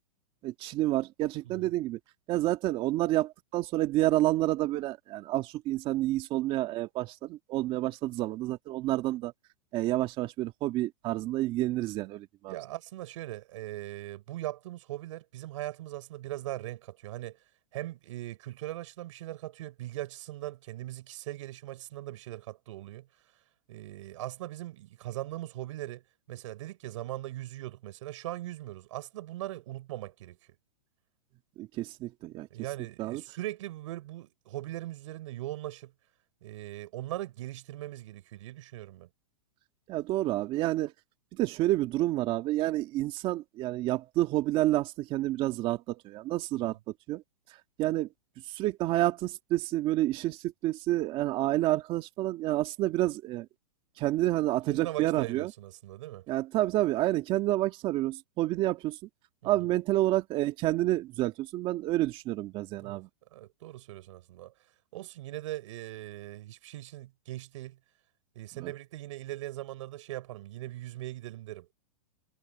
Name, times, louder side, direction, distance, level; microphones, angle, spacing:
voice 1, 0.4-2.0 2.3-9.3 9.7-12.6 31.6-32.5 33.0-33.2 39.9-40.9 41.3-46.8 47.1-47.2 47.8-48.1 48.5-53.5 54.0-55.5 56.3-59.0 59.4-63.1 68.6-68.7, right 16 dB, 30° right, 2.0 m, -29 dB
voice 2, 12.5-17.4 17.7-23.1 23.7-26.0 26.3-30.4 32.5-35.9 36.4-39.1 46.5-46.8 54.7-56.3 59.4-59.7 62.8-63.0 63.3-64.5 64.9-67.8 68.4-71.7, right 15 dB, 60° right, 5.2 m, -40 dB
supercardioid pair, 155°, 18 cm